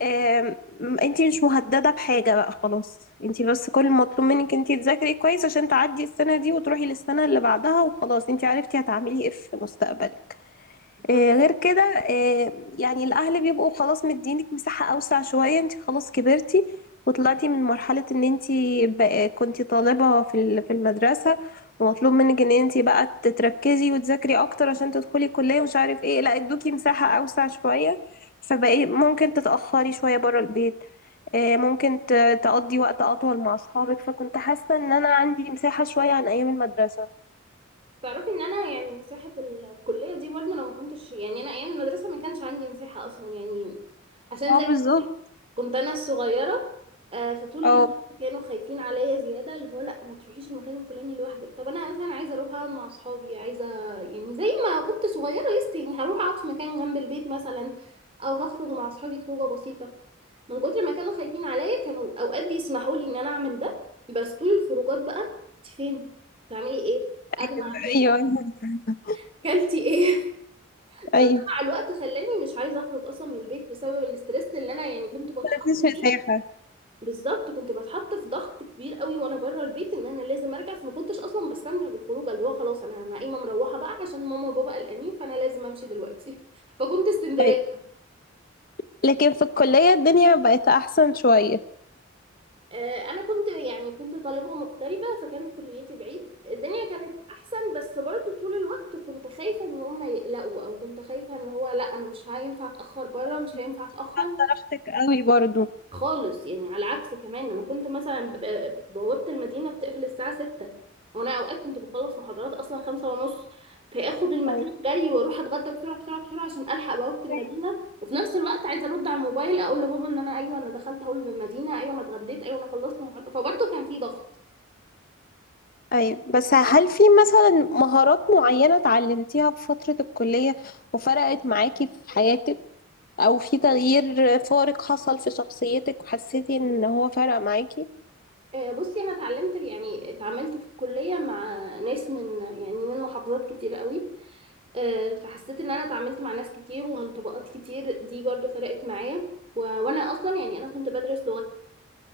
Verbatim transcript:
آم، انتي مش مهددة بحاجة بقى خلاص، انتي بس كل المطلوب منك انتي تذاكري كويس عشان تعدي السنة دي وتروحي للسنة اللي بعدها وخلاص، انتي عرفتي هتعملي ايه في مستقبلك. آه، غير كده آه، يعني الأهل بيبقوا خلاص مدينك مساحة أوسع شوية، انتي خلاص كبرتي وطلعتي من مرحلة ان انتي بقى كنتي طالبة في ال- في المدرسة ومطلوب منك ان انتي بقى تتركزي وتذاكري اكتر عشان تدخلي كلية ومش عارف ايه، لا ادوكي مساحة اوسع شوية، فبقى ممكن تتأخري شوية برا البيت. آه، ممكن ت- تقضي وقت اطول مع اصحابك، فكنت حاسة ان انا عندي مساحة شوية عن ايام المدرسة. تعرفي ان انا يعني مساحه الكليه دي برضه انا ما كنتش، يعني انا ايام المدرسه ما كانش عندي مساحه اصلا يعني، عشان اه زي ما قلت لك بالظبط. كنت انا الصغيره. آه، فطول الوقت اه كانوا خايفين عليا زياده، اللي هو لا ما تروحيش المكان الفلاني لوحدك. طب انا مثلا عايزه اروح اقعد مع اصحابي، عايزه يعني زي ما كنت صغيره لسه يعني هروح اقعد في مكان جنب البيت مثلا، او هخرج مع اصحابي خروجه بسيطه. من كتر ما كانوا خايفين عليا كانوا اوقات بيسمحوا لي ان انا اعمل ده، بس طول الخروجات بقى انت فين؟ بتعملي ايه؟ قاعده مع مين؟ ايوه كلتي ايه؟ فده ايوه. مع الوقت خلاني مش عايزه اخرج اصلا من البيت بسبب الاسترس اللي انا يعني كنت بتحط مفيش فيه. مساحة. بالظبط كنت بتحط في ضغط كبير قوي وانا بره البيت ان انا لازم ارجع، فما كنتش اصلا بستمتع بالخروج، اللي هو خلاص انا انا قايمه مروحه بقى عشان ماما وبابا قلقانين فانا لازم امشي دلوقتي. فكنت أيوة. سندريلا. لكن في الكلية الدنيا بقت احسن شوية. آه، انا كنت يعني كنت طالبه مغتربه فكانت كليتي بعيد، الدنيا كانت احسن، بس برضه طول الوقت كنت خايفه ان هم يقلقوا، او كنت خايفه ان هو لا انا مش هينفع اتاخر بره، مش هينفع اتاخر راحتك قوي برضو. خالص. يعني على العكس كمان انا كنت مثلا ب- بوابه المدينه بتقفل الساعه ستة، وانا اوقات كنت بخلص محاضرات اصلا خمسة ونص، فاخد المكان جري واروح اتغدى بسرعه بسرعه بسرعه عشان الحق بوابه المدينه، وفي نفس الوقت عايزه ارد على الموبايل اقول لبابا ان انا ايوه انا دخلت اهو المدينه، ايوه انا اتغديت، ايوه انا خلصت محاضره، فبرضه كان في ضغط. ايوه، بس هل في مثلا مهارات معينة اتعلمتيها في فترة الكلية وفرقت معاكي في حياتك، او في تغيير فارق حصل في شخصيتك وحسيتي ان هو فرق معاكي؟ آه، بصي انا اتعلمت يعني اتعاملت في الكليه مع ناس من يعني من محافظات كتير قوي. آه، فحسيت ان انا اتعاملت مع ناس كتير ومن طبقات كتير، دي برضو فرقت معايا. و... وانا اصلا يعني انا كنت بدرس لغات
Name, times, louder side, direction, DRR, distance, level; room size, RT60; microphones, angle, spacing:
voice 1, 0.0-2.9 3.2-10.1 11.1-16.6 17.1-21.5 21.8-28.0 28.5-30.7 31.3-37.1 44.5-45.0 47.6-47.9 67.7-69.2 71.1-71.4 75.4-76.4 87.4-87.5 89.0-91.6 104.2-104.5 104.9-105.7 114.5-114.6 117.3-117.4 125.9-132.5 133.2-137.9, left 3 dB, 45° left, 13 dB, 0.9 m, -21 dB
voice 2, 38.0-43.8 44.3-44.7 45.6-46.7 47.1-47.8 48.2-57.8 58.2-59.9 60.5-63.8 64.1-65.3 65.6-66.1 66.5-67.0 67.4-68.0 69.1-70.3 70.9-75.6 77.0-78.5 78.8-86.4 86.8-87.6 92.7-104.3 105.9-110.7 111.1-124.2 138.5-144.1 144.7-149.2 149.5-151.4, equal, 30° right, 5 dB, 4.7 m, -30 dB
22.5 x 13.5 x 9.2 m, 0.70 s
head